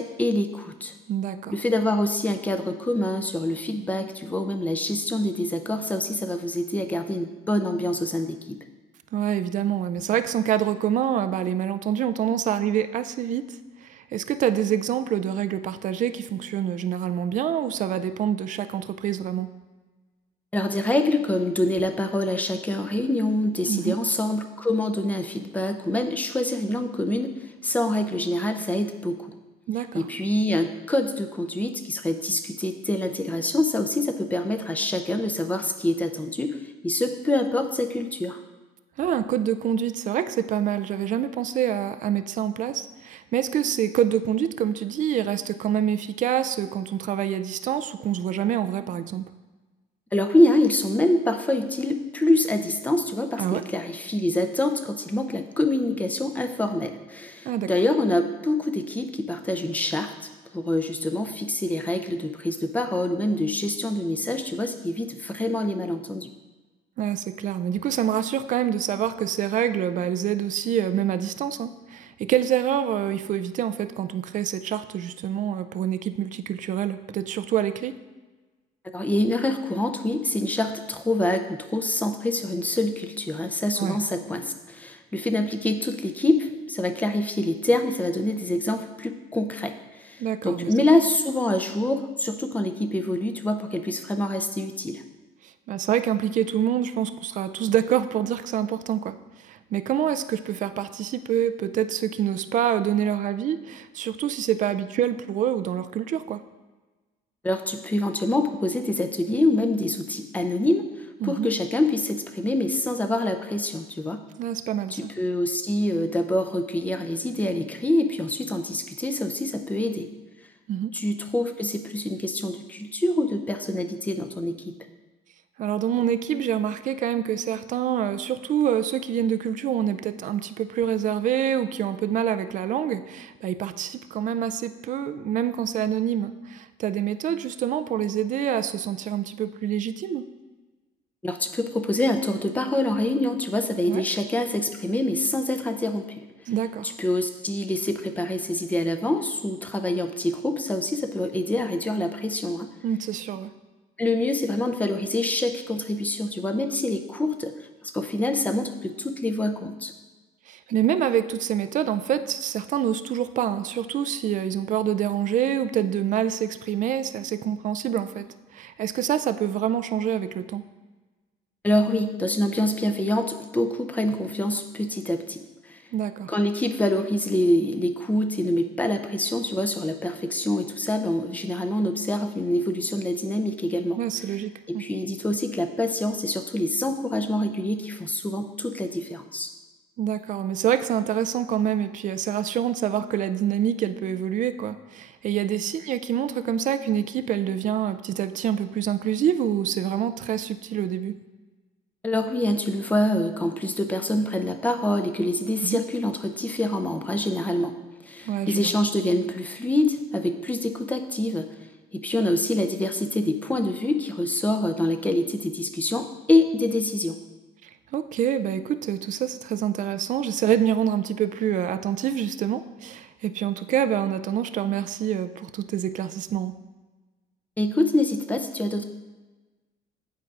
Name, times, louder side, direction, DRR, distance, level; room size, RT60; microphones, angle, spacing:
voice 1, 0.0-0.9 1.5-8.6 20.5-29.3 29.9-38.4 50.1-66.3 78.9-95.0 107.4-114.2 114.9-120.1 120.9-124.8 141.2-146.2 146.8-152.7 154.0-159.9 171.6-175.8 176.3-184.0 184.7-189.5 202.0-207.7 208.0-211.5 211.9-217.2 227.6-228.8, left 1 dB, 10° left, 7 dB, 0.5 m, -25 dB
voice 2, 1.1-1.6 9.1-19.5 23.7-24.0 29.7-30.1 39.0-49.3 53.4-53.6 57.4-57.7 67.0-77.9 83.8-84.0 90.2-90.7 95.4-99.2 99.4-106.4 111.2-111.5 114.4-115.1 120.7-120.9 125.6-140.2 143.9-144.0 146.5-146.9 152.8-153.5 160.5-168.3 168.5-170.6 175.9-176.3 184.0-184.8 190.0-201.2 205.6-205.8 208.2-208.7 217.6-226.6, right 10 dB, 50° right, 12 dB, 0.4 m, -26 dB
10.0 x 4.5 x 2.4 m, 1.2 s
cardioid pair, 110°, 17 cm